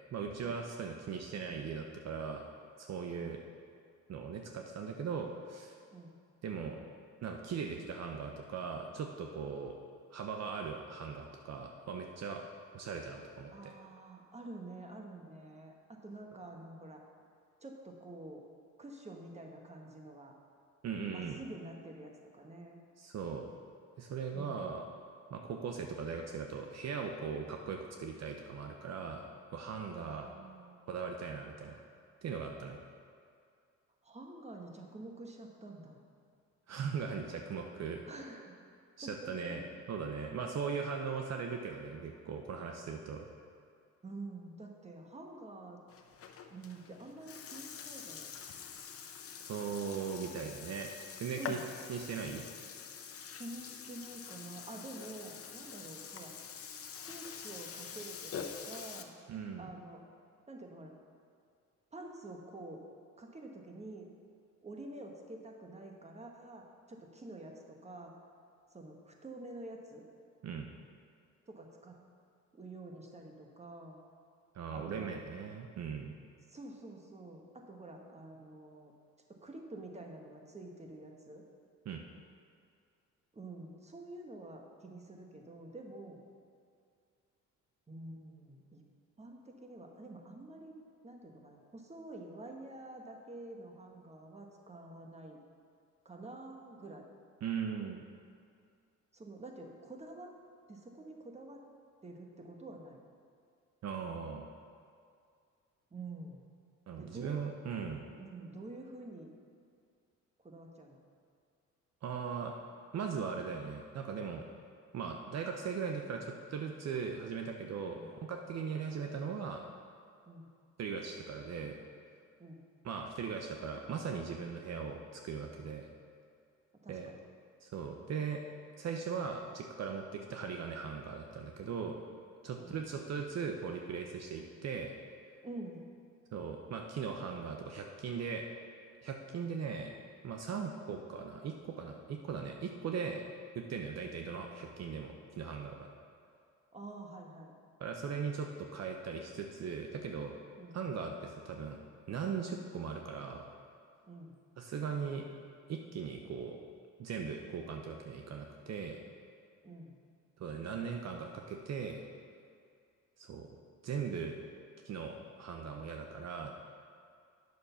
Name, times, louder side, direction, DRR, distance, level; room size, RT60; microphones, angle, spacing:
voice 1, 0.1-2.4 2.8-3.4 4.1-5.8 6.4-6.8 7.2-9.8 10.1-12.4 12.7-13.7 20.8-21.4 23.0-23.5 24.0-24.8 25.3-29.2 29.5-30.3 30.9-31.8 32.2-32.8 36.7-38.0 39.0-39.6 39.9-43.3 49.4-50.9 51.2-51.6 51.9-52.4 59.3-59.7 70.4-70.7 74.5-76.2 81.9-82.0 97.4-98.0 103.8-104.5 106.9-108.0 112.0-112.5 112.9-114.5 114.9-119.7 120.8-121.8 122.8-125.9 126.9-127.1 127.6-128.4 128.8-132.0 132.4-134.9 136.3-138.5 139.0-139.9 140.2-143.2 143.5-145.9 147.8-150.4 150.7-151.8 152.1-153.5 154.6-155.3 155.7-156.6 157.0-159.0 160.4-162.0 163.2-163.5 163.8-164.4 164.8-166.5, right 6 dB, 60° right, 3 dB, 0.7 m, -39 dB
voice 2, 13.5-17.0 17.6-18.4 18.8-20.3 21.1-22.8 24.3-24.6 30.0-30.8 34.0-36.0 38.1-38.6 39.0-39.6 44.0-45.8 46.5-48.4 51.4-51.9 53.3-56.3 56.9-59.1 59.6-60.0 60.5-60.9 61.9-62.8 63.2-64.1 64.6-68.1 68.7-70.1 71.5-72.0 72.5-74.0 74.7-75.2 76.5-78.9 79.3-81.5 83.3-86.2 87.9-88.8 89.2-90.8 91.0-95.4 96.0-97.0 99.1-100.3 100.7-101.6 102.0-103.0 105.9-106.5 107.0-107.4 108.1-109.3 110.4-111.0 117.8-118.1 120.3-120.5 122.4-122.6 126.8-127.2 132.6-132.8 135.4-135.8 146.7-147.5 150.6-150.8 154.1-154.4 159.6-160.0, right 2 dB, 20° right, 2 dB, 1.3 m, -48 dB
Burping eructation, 45.9-59.0, left 7 dB, 50° left, 0.8 m, -46 dB
9.3 x 6.4 x 5.6 m, 2.3 s
cardioid pair, 90°, 30 cm